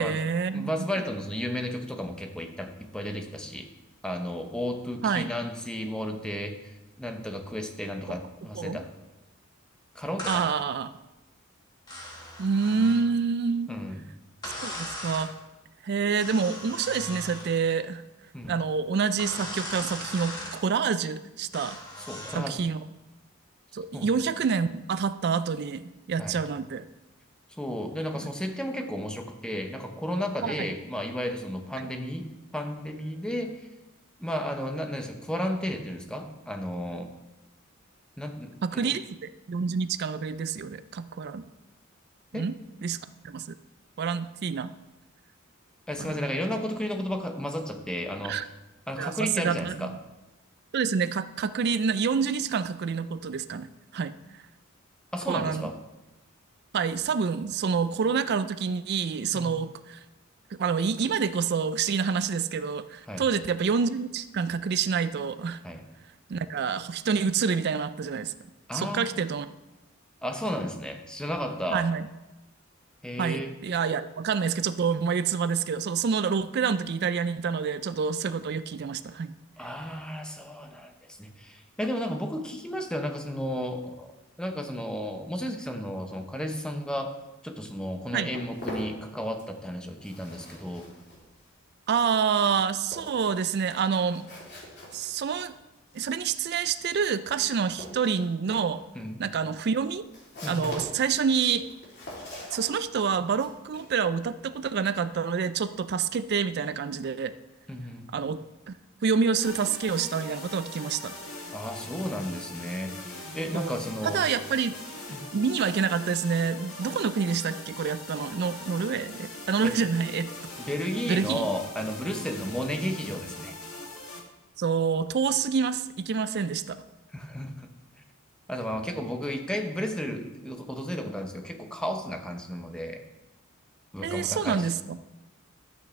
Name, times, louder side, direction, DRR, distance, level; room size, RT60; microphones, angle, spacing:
voice 1, 0.0-0.7 5.0-5.3 8.5-8.8 10.3-10.9 12.4-13.7 14.6-15.3 15.8-18.0 18.5-21.8 22.3-22.8 23.7-25.8 26.1-26.8 30.4-30.7 31.8-31.9 38.6-41.4 42.3-42.5 42.8-43.0 43.2-43.5 44.0-44.7 46.0-46.1 48.2-48.4 49.0-50.0 50.7-54.1 55.3-55.7 56.7-60.0 60.6-65.6 66.3-68.3 68.7-69.5 71.7-72.1 73.2-79.3 79.6-79.7 88.1-88.3 91.9-94.2 94.9-95.5 95.9-98.8 99.2-100.0 100.5-101.7 102.5-107.3 108.1-108.7 109.0-111.1 113.5-113.7 114.0-114.7 115.3-120.3 121.1-121.5 124.6-126.8 134.0-135.0, right 6 dB, 50° right, 13 dB, 0.4 m, -27 dB
voice 2, 0.5-3.7 4.0-8.9 9.9-10.5 13.7-14.1 18.3-18.6 22.0-22.6 23.9-24.1 26.2-26.4 27.6-33.7 34.2-37.1 38.2-38.9 42.3-42.5 45.9-48.4 48.9-50.0 55.1-55.8 59.3-59.5 63.1-63.2 65.6-65.9 68.7-69.1 70.2-71.9 73.0-73.5 79.6-87.1 87.4-90.9 98.9-99.2 100.4-100.7 107.7-108.1 111.5-114.3 115.1-115.2 119.6-119.8 120.6-123.6 127.1-127.7 128.5-133.0 133.9-134.7, equal, 5° left, 4 dB, 0.8 m, -33 dB
sound 1, 10.2-10.5 11.9-13.1 14.4-15.3 16.2-17.5 19.2-20.6 21.5-22.5, left 1 dB, 20° left, 1.7 m, -38 dB
Walk footsteps, 88.3-89.6 89.9-105.3, left 1 dB, 55° left, 2.9 m, -44 dB
sound 2, 109.4-124.2, left 2 dB, 85° left, 2.0 m, -42 dB
12.5 x 8.4 x 3.2 m, 1.0 s
head